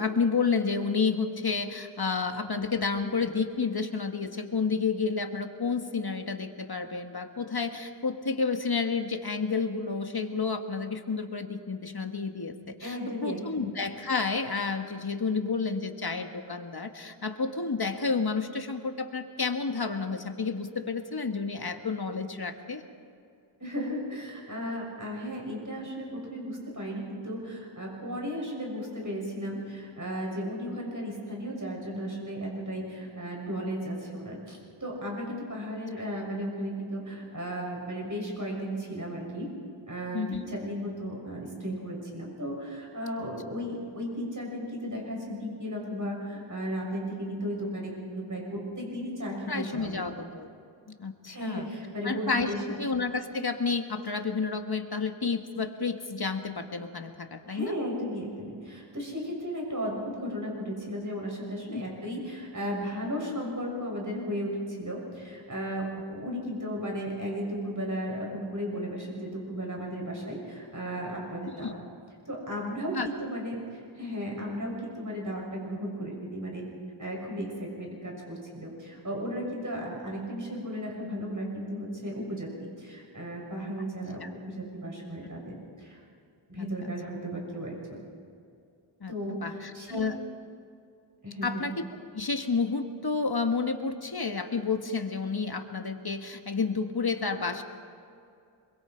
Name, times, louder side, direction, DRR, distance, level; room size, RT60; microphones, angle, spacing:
voice 1, 0.0-22.8 40.1-40.4 43.2-43.3 49.5-50.5 50.9-51.7 52.0-57.7 61.7-61.8 71.4-71.7 72.9-73.1 84.2-84.3 86.6-86.9 89.0-89.1 89.4-90.2 91.4-91.9 92.1-97.6, left 4 dB, 50° left, 6 dB, 1.6 m, -30 dB
voice 2, 12.8-13.8 23.6-39.5 39.9-50.0 51.3-52.6 57.4-71.7 72.2-73.6 74.0-76.6 77.0-86.0 86.5-88.0 89.1-90.0 91.2-91.7, equal, 40° right, -2 dB, 6.6 m, -35 dB
26.0 x 23.0 x 4.5 m, 2.4 s
wide cardioid pair, 70°, 47 cm